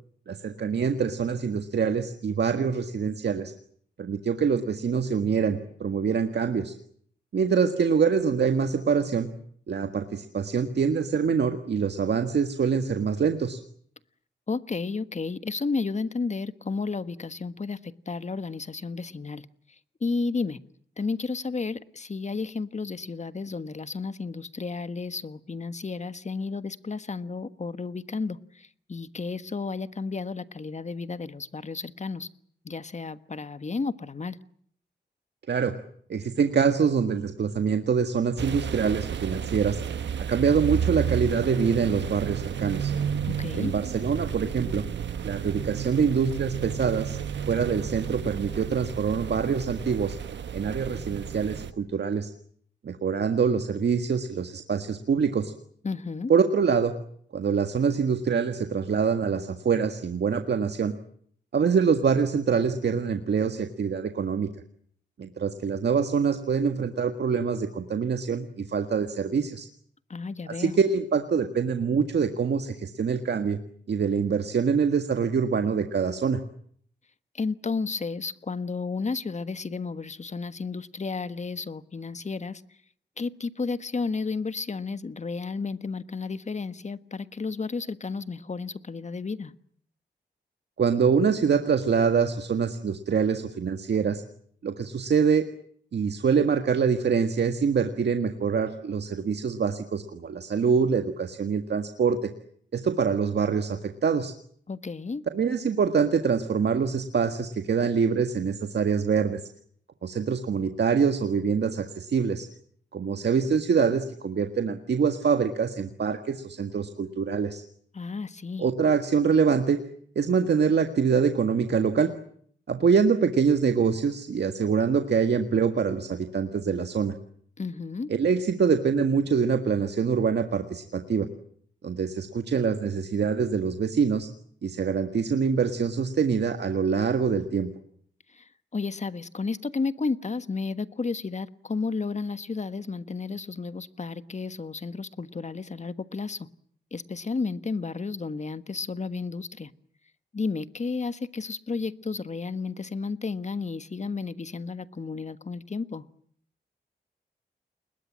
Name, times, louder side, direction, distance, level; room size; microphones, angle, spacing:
voice 1, 0.3-3.5 4.0-6.7 7.3-9.3 9.7-13.6 35.5-35.8 36.1-39.8 40.3-42.9 43.6-44.8 45.2-47.2 47.5-50.2 50.5-52.3 52.8-55.5 56.3-56.9 57.3-60.9 61.5-64.5 65.2-69.7 70.5-73.6 73.9-76.4 90.8-94.2 94.6-95.5 95.9-102.3 102.7-104.3 105.3-109.4 110.0-112.5 112.9-117.6 118.6-119.8 120.2-122.1 122.7-127.1 128.1-131.3 131.8-134.3 134.6-137.7, right 6 dB, 70° right, 1.8 m, -25 dB
voice 2, 14.5-19.5 20.0-20.6 21.0-32.3 32.6-34.4 43.3-43.7 55.8-56.3 70.1-70.8 77.3-82.6 83.2-89.5 104.7-105.2 117.9-118.7 127.6-128.1 138.3-146.5 146.9-149.7 150.3-156.0, left 4 dB, 40° left, 1.4 m, -32 dB
sound 1, 38.4-51.7, right 8 dB, 90° right, 1.1 m, -32 dB
29.5 x 21.5 x 7.5 m
cardioid pair, 70°, 18 cm